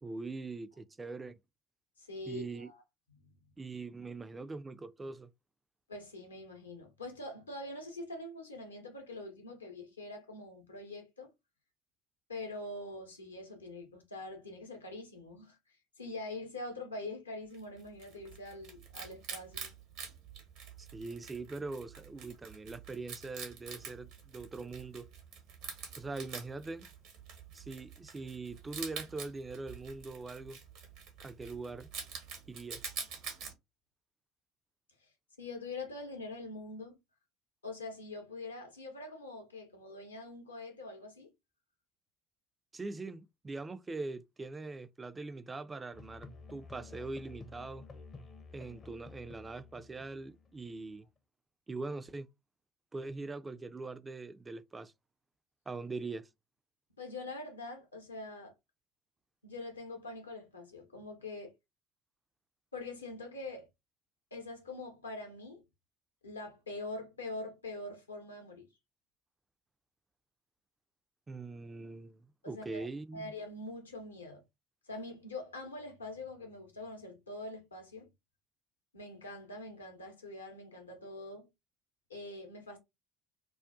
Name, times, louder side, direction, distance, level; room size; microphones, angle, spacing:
voice 1, 0.0-1.4 2.3-2.7 3.6-5.3 20.8-25.1 26.0-26.9 27.5-30.6 31.2-31.9 32.5-32.8 42.7-47.9 48.5-51.1 51.7-52.3 52.9-54.9 55.7-56.3 71.3-73.3, right 3 dB, 20° right, 0.3 m, -42 dB
voice 2, 2.0-2.8 3.1-3.3 5.9-11.3 12.3-15.6 16.0-19.7 35.0-35.1 35.4-37.0 37.6-41.3 57.0-58.5 59.4-61.5 62.7-63.7 64.3-65.6 66.2-68.7 72.4-72.9 73.1-74.4 74.8-78.1 78.9-81.5 82.1-82.8, left 2 dB, 90° left, 0.6 m, -44 dB
Wild animals, 17.5-33.5, right 6 dB, 65° right, 0.9 m, -46 dB
Musical instrument, 45.9-50.7, left 3 dB, 40° left, 0.5 m, -51 dB
2.4 x 2.2 x 2.4 m
figure-of-eight pair, 65°, 0 cm